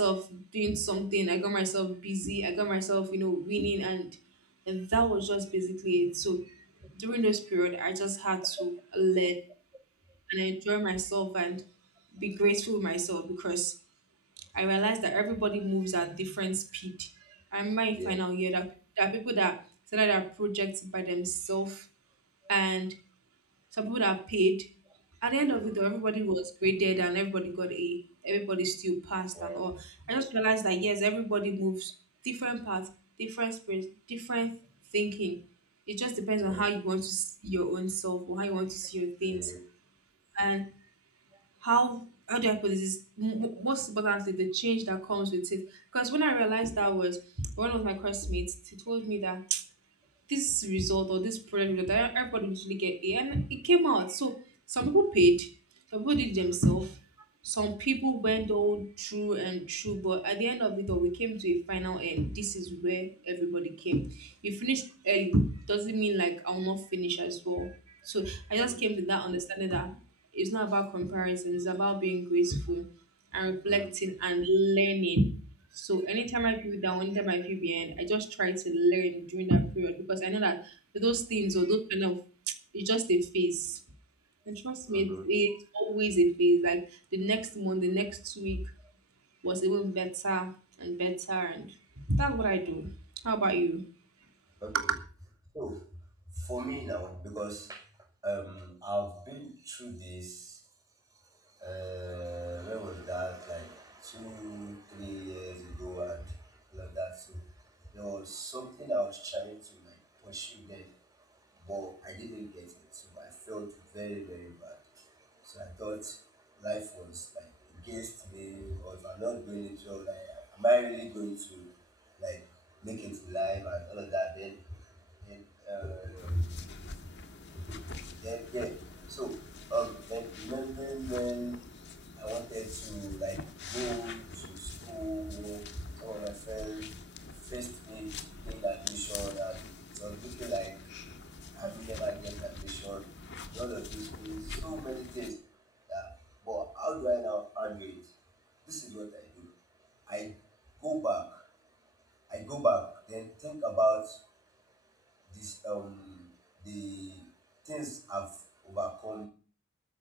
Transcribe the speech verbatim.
myself doing something. I got myself busy. I got myself, you know, winning, and, and that was just basically it. So during this period, I just had to let and enjoy myself and be grateful with myself because I realized that everybody moves at different speed. I remember in Yeah. final year that there are people that started their projects by themselves and some people that paid. At the end of it, though, everybody was graded and everybody got A. Everybody still passed and all. I just realized that yes, everybody moves different paths, different spirits, different thinking. It just depends on how you want to see your own self or how you want to see your things. And how how do I put this? Is m- m- most importantly the change that comes with it. Because when I realized that was one of my classmates, he told me that this result or this project result, that everybody usually get A, and it came out. So some people paid, some people did it themselves, some people went all through and through, but at the end of it all, we came to a final end. This is where everybody came. You finished early doesn't mean like I'll not finish as well. So I just came to that understanding that it's not about comparison, it's about being graceful and reflecting and learning. So anytime I feel down, anytime I feel behind, I just try to learn during that period because I know that those things or those kind of it's just a phase. And trust me, it's, it's always a phase. Like the next month, the next week was even better and better, and that's what I do. How about you? Okay. So for me now, because um I've been through this uh when was that like two, three years ago and all of that. So there was something I was trying to like pursue then, but I didn't get it. So I felt very, very bad. So I thought life was like against me, or if I'm not doing it well, like am I really going to like make it in life and all of that? Then, then, uh, then yeah. So um, then remembering when I wanted to like go to school, you know, some of my friends faced me in admission and it was looking like I will never get admission. All of these things, so many things. Yeah. But how do I now handle it? This is what I do. I go back. I go back, then think about this um the things I've overcome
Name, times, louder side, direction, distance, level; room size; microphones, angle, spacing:
voice 1, 0.0-4.1 4.7-6.4 6.9-9.3 10.3-11.6 12.1-13.7 14.5-17.1 17.5-18.7 19.0-19.6 19.9-21.8 22.5-22.9 23.7-24.7 25.2-28.0 28.2-31.9 32.2-32.8 33.2-34.5 34.9-35.4 35.9-39.5 40.3-40.7 41.6-42.0 42.3-45.6 45.9-48.5 48.9-49.6 50.3-54.4 54.7-55.5 55.9-57.0 57.4-67.8 68.0-70.0 70.3-72.8 73.3-75.3 75.7-82.2 82.7-83.8 84.5-86.8 87.1-88.6 89.4-90.5 90.8-91.7 92.1-92.9 93.2-93.8 94.7-95.0, right 2 dB, 85° right, 3.1 m, -29 dB
voice 2, 36.4-36.7 39.2-39.6 41.3-41.4 56.4-56.6 68.6-68.8 73.6-73.9 84.9-85.2 94.6-94.9 95.5-95.9 96.4-97.8 98.2-100.6 101.6-107.4 107.9-110.9 111.5-116.2 116.5-121.7 122.0-126.8 127.5-131.6 132.2-136.9 137.3-139.6 139.9-140.8 141.4-143.1 143.5-145.4 145.9-146.2 146.4-148.1 148.7-149.5 150.1-150.4 150.8-151.5 152.3-154.2 155.3-156.3 156.6-157.3 157.6-159.3, right 1 dB, 15° right, 5.5 m, -37 dB
sound 1, 126.2-145.3, left 4 dB, 50° left, 1.7 m, -45 dB
14.5 x 10.5 x 5.5 m
head